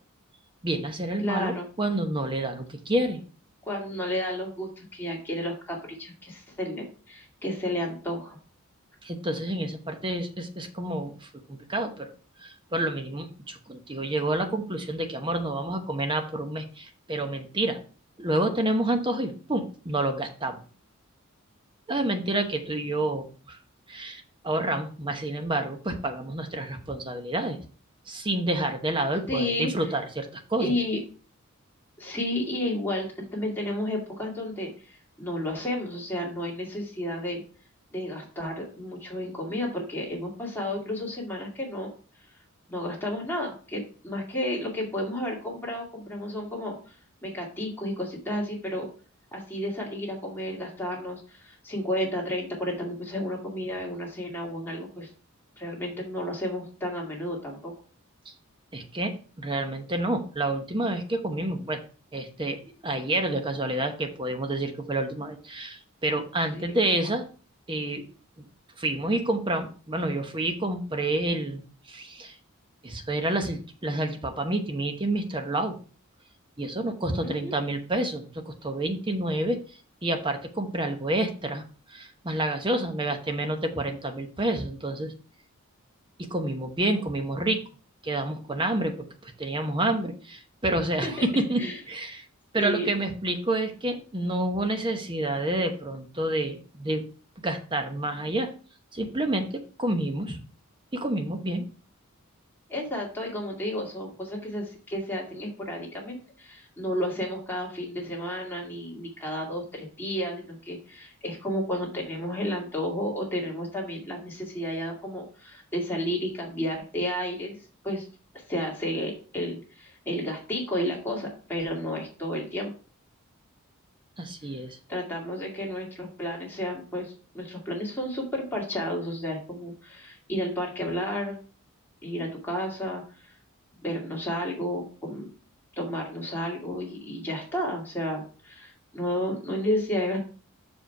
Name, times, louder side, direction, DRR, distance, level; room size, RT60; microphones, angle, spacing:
voice 1, 0.6-3.2 9.0-12.1 12.4-17.8 18.2-20.6 21.9-23.6 23.9-27.6 28.1-30.7 58.3-58.4 58.7-61.8 62.1-67.3 67.7-68.1 68.4-68.5 68.8-71.6 71.9-72.4 72.8-75.8 76.6-79.6 80.0-81.6 81.9-85.1 86.2-87.6 88.0-92.2 92.5-97.0 97.4-98.5 98.9-100.4 100.9-101.7 124.2-124.8, right 1 dB, 20° right, 6 dB, 0.9 m, -29 dB
voice 2, 1.2-1.7 3.6-8.4 29.3-29.7 30.6-31.0 32.0-37.4 37.9-41.9 42.7-46.9 47.2-48.9 49.3-55.1 55.6-57.7 66.5-66.8 77.2-77.5 91.0-91.3 91.6-91.8 92.6-93.0 102.7-117.6 117.8-118.1 118.3-122.7 124.9-131.4 132.0-133.3 133.8-135.3 135.8-140.3, left 1 dB, 10° left, -2 dB, 2.2 m, -32 dB
6.4 x 4.9 x 4.5 m, 0.39 s
head